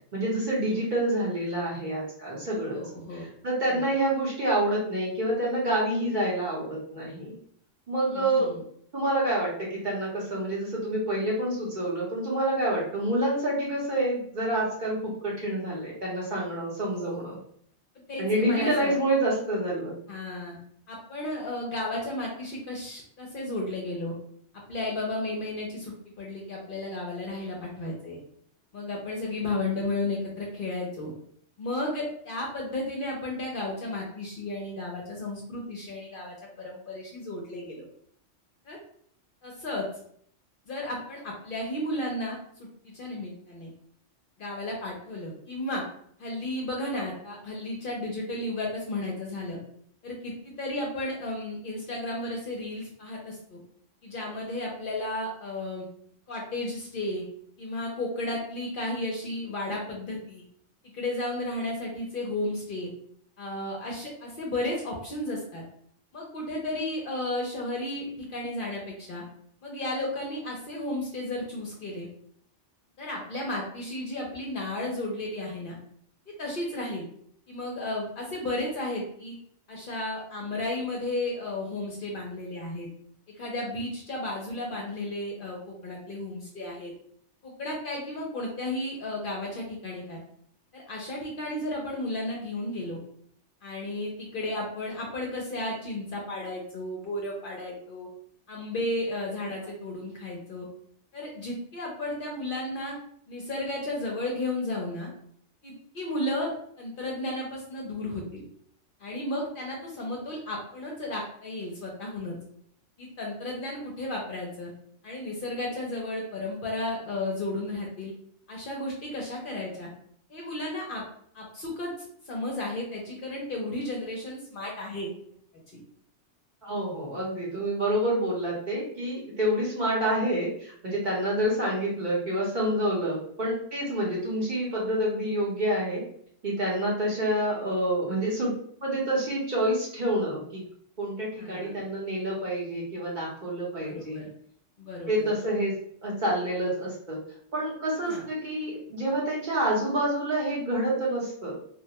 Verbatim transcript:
म्हणजे जसं डिजिटल झालेलं आहे आजकाल सगळंच. हो, हो. तर त्यांना ह्या गोष्टी आवडत नाही किंवा त्यांना गावीही जायला आवडत नाही. मग हं, अ, हं. तुम्हाला काय वाटतं, की त्यांना कसं म्हणजे जसं तुम्ही पहिले पण सुचवलं, पण तुम्हाला काय वाटतं मुलांसाठी कसं आहे, जरा आजकाल खूप कठीण झालंय त्यांना सांगणं, समजवणं हो. आणि तेच मला असं डिजिटलाइजमुळे वाटतं. जास्त झालं. हां. आपण अ, गावाच्या मातीशी कश कसे जोडले गेलो. आपले आई-बाबा मे महिन्याची सुट्टी पडली, की आपल्याला गावाला राहायला पाठवायचे. मग आपण सगळी भावंडं मिळून एकत्र खेळायचो. मग त्या पद्धतीने आपण त्या गावच्या मातीशी आणि गावाच्या संस्कृतीशी आणि गावाच्या परंपरेशी जोडले गेलो. तर तसंच जर आपण आपल्याही मुलांना सुट्टीच्या निमित्ताने गावाला पाठवलं किंवा हल्ली बघा ना, आता हल्लीच्या डिजिटल युगातच म्हणायचं झालं, तर कितीतरी आपण अं, Instagramवर असे रील्स पाहत असतो, की ज्यामध्ये आपल्याला अ, कॉटेज स्टे किंवा कोकणातली काही अशी वाडा पद्धती, तिकडे जाऊन राहण्यासाठीचे होम स्टे अ, असे असे बरेच ऑप्शन्स असतात. मग कुठेतरी अ, शहरी ठिकाणी जाण्यापेक्षा मग या लोकांनी असे होमस्टे जर चूज केले, तर आपल्या मातीशी जी आपली नाळ जोडलेली आहे ना, ती तशीच राहील, की मग अ, असे बरेच आहेत, की अशा आमराईमध्ये अ, होमस्टे बांधलेले आहेत. एखाद्या बीचच्या बाजूला बांधलेले अ, कोकणातले होमस्टे आहेत. कोकणात काय किंवा कोणत्याही अ, गावाच्या ठिकाणी काय. तर अशा ठिकाणी जर आपण मुलांना घेऊन गेलो आणि तिकडे आपण आपण कशा चिंचा पाडायचो, बोरं पाडायचो, आंबे अ, झाडाचे तोडून खायचो. तर जितके आपण त्या मुलांना निसर्गाच्या जवळ घेऊन जाऊ ना, तितकी मुलं तंत्रज्ञानापासून दूर होतील आणि मग त्यांना तो समतोल आपणच राखता येईल स्वतःहूनच, की तंत्रज्ञान कुठे वापरायचं आणि निसर्गाच्या जवळ परंपरा अ, जोडून राहतील, अशा गोष्टी कशा करायच्या, हे मुलांना आप आपसुकच समज आहे त्याची, कारण तेवढी जनरेशन स्मार्ट आहे त्याची. हो, हो. अगदी तुम्ही बरोबर बोललात ते, की तेवढी स्मार्ट आहे. म्हणजे त्यांना जर सांगितलं किंवा समजवलं, पण तेच म्हणजे तुमची पद्धत अगदी योग्य आहे, की त्यांना तशा अ, म्हणजे सुट्टीमध्ये तशी चॉईस ठेवणं, की कोणत्या ठिकाणी हां, त्यांना नेलं पाहिजे किंवा दाखवलं पाहिजे. बरोबर, ते बरोबर. तसं हेच अ, चाललेलंच असतं. पण कसं हां, असतं, की जेव्हा त्यांच्या आजूबाजूला हे घडत नसतं,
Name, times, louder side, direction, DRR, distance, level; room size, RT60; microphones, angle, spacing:
voice 1, 0.1-2.8 3.1-7.4 7.9-8.5 8.9-17.4 18.2-19.9 126.6-136.0 136.4-138.5 138.8-140.6 141.0-144.2 145.1-145.7 146.0-147.2 147.5-151.6, right 1 dB, 50° right, -5 dB, 0.7 m, -28 dB
voice 2, 2.7-3.3 3.7-3.9 8.1-8.6 16.9-17.4 18.0-19.0 19.3-19.4 20.1-20.6 20.9-24.1 24.7-28.2 28.7-31.1 31.6-37.9 38.6-38.8 39.4-39.9 40.7-42.4 42.8-43.7 44.4-45.8 46.2-49.6 50.0-53.6 54.0-55.9 56.3-57.2 57.6-60.4 60.9-62.9 63.4-65.6 66.1-69.2 69.6-72.1 73.0-75.7 76.4-77.0 77.5-79.4 79.7-82.9 83.4-86.9 87.4-90.2 90.7-93.0 93.6-98.1 98.5-100.7 101.1-102.9 103.3-105.1 105.6-108.4 109.0-112.4 113.0-114.7 115.0-118.1 118.5-119.9 120.3-121.0 121.3-121.9 122.3-125.1 125.7-125.8 141.4-141.8 143.8-144.3 144.8-145.3 148.0-148.2, left 1 dB, 55° left, -2 dB, 0.6 m, -33 dB
2.3 x 2.1 x 2.7 m, 0.63 s
omnidirectional pair, 1.2 m